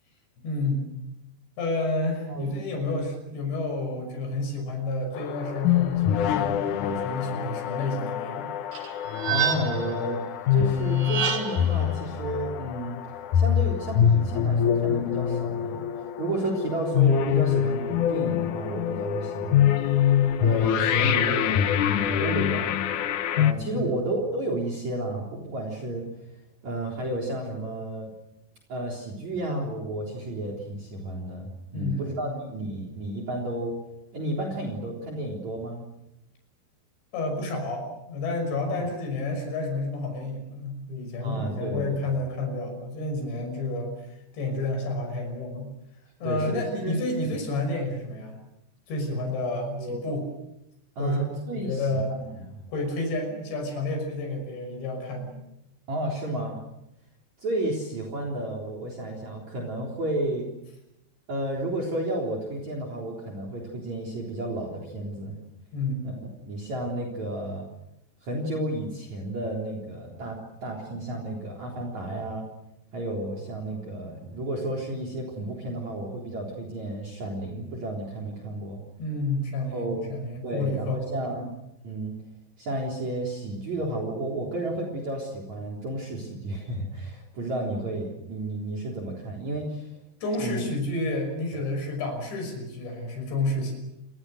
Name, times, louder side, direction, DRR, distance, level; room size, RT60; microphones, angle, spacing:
voice 1, 0.4-0.9 1.6-8.5 23.7-24.0 31.7-32.5 37.1-45.7 46.2-48.4 48.9-50.3 51.0-52.2 52.7-55.4 65.7-66.1 79.0-81.0 81.3-81.4 90.2-93.7, left 2 dB, 85° left, 4 dB, 8.2 m, -30 dB
sound 1, 5.2-23.5, left 9 dB, 70° left, 2.0 m, -25 dB
sound 2, 8.7-9.9 10.9-11.8, right 9 dB, 85° right, 5.2 m, -28 dB
voice 2, 9.3-10.2 10.5-13.0 13.3-15.8 16.2-19.7 20.4-22.7 23.3-26.0 26.6-28.1 28.7-33.7 34.1-35.8 38.6-38.9 41.2-42.0 46.2-47.0 49.8-50.1 51.0-52.3 55.9-56.6 57.4-60.5 61.3-65.3 66.0-67.6 68.2-72.4 72.9-78.8 79.6-80.1 80.4-81.5 81.8-82.1 82.6-89.9 90.4-90.6 91.5-91.6, right 1 dB, 45° right, 2 dB, 4.9 m, -32 dB
29.5 x 27.0 x 6.5 m, 0.87 s
omnidirectional pair, 4.9 m